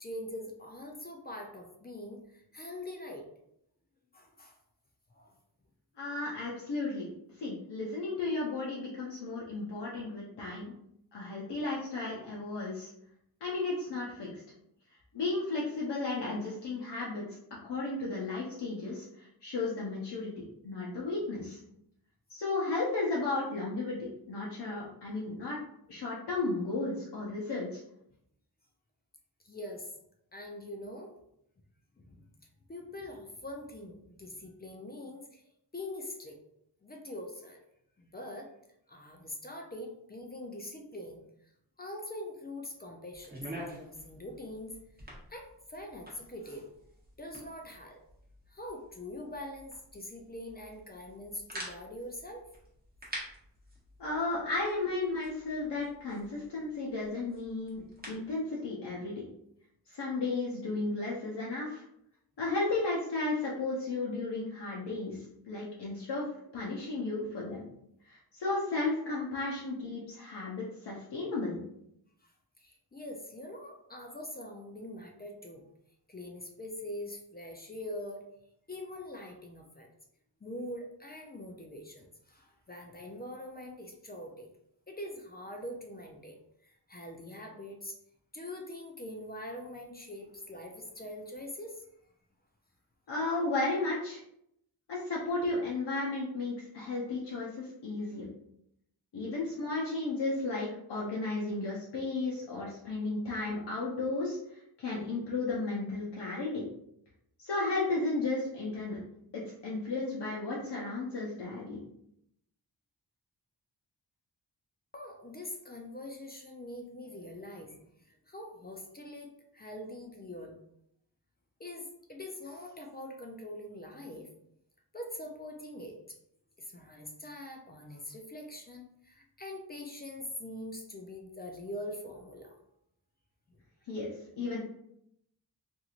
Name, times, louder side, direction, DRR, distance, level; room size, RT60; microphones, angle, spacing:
voice 1, 0.0-3.3 4.1-4.6 5.1-5.3 29.4-29.9 30.3-31.1 32.0-32.3 32.7-35.4 35.7-36.4 36.8-37.6 38.0-38.5 38.9-41.5 41.8-43.3 43.7-44.8 45.3-46.7 47.2-48.0 48.5-52.5 72.2-75.7 76.1-78.3 78.7-79.9 80.4-84.5 84.9-88.0 88.3-91.8 114.9-120.6 121.6-124.3 124.9-126.2 126.6-132.6, left 1 dB, 25° left, 1 dB, 0.3 m, -43 dB
voice 2, 6.0-7.1 7.4-10.8 11.1-12.9 13.4-14.4 15.1-17.2 17.6-21.6 22.3-25.6 25.9-27.8 54.0-57.8 58.1-59.2 59.9-61.8 62.4-66.2 66.5-67.7 68.1-71.6 93.1-94.2 94.9-98.3 99.1-106.6 107.4-109.0 109.3-111.8 133.9-134.6, left 3 dB, 75° left, -5 dB, 0.7 m, -34 dB
sound 1, 43.1-58.3, right 1 dB, 20° right, 0.8 m, -49 dB
2.9 x 2.6 x 2.4 m, 0.75 s
wide cardioid pair, 125°, 41 cm